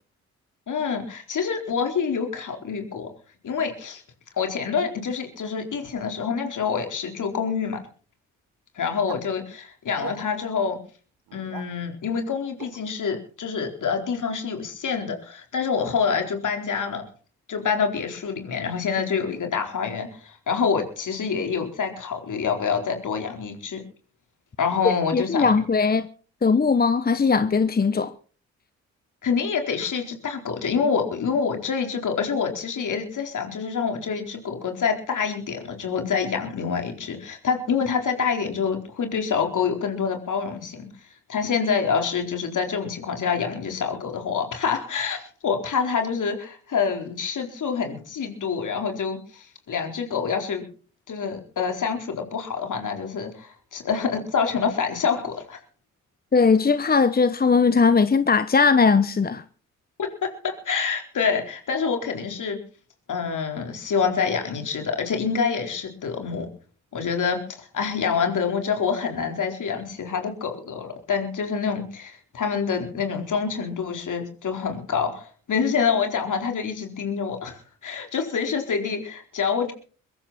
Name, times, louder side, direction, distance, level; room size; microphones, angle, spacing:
voice 1, 0.7-3.1 3.4-4.0 4.3-7.8 8.7-10.8 11.3-17.0 17.5-23.8 24.6-25.7 29.2-40.9 41.3-50.7 51.1-55.6 60.0-62.6 63.1-66.5 66.9-79.7, left 6 dB, 60° left, 4.3 m, -26 dB
sound 1, 9.0-9.2 10.0-10.5 11.3-11.7 12.6-12.8, right 12 dB, 80° right, 1.3 m, -40 dB
voice 2, 24.8-26.1 26.4-28.1 56.3-59.4, left 5 dB, 25° left, 0.9 m, -19 dB
23.0 x 13.0 x 4.3 m
hypercardioid pair, 45°, 35 cm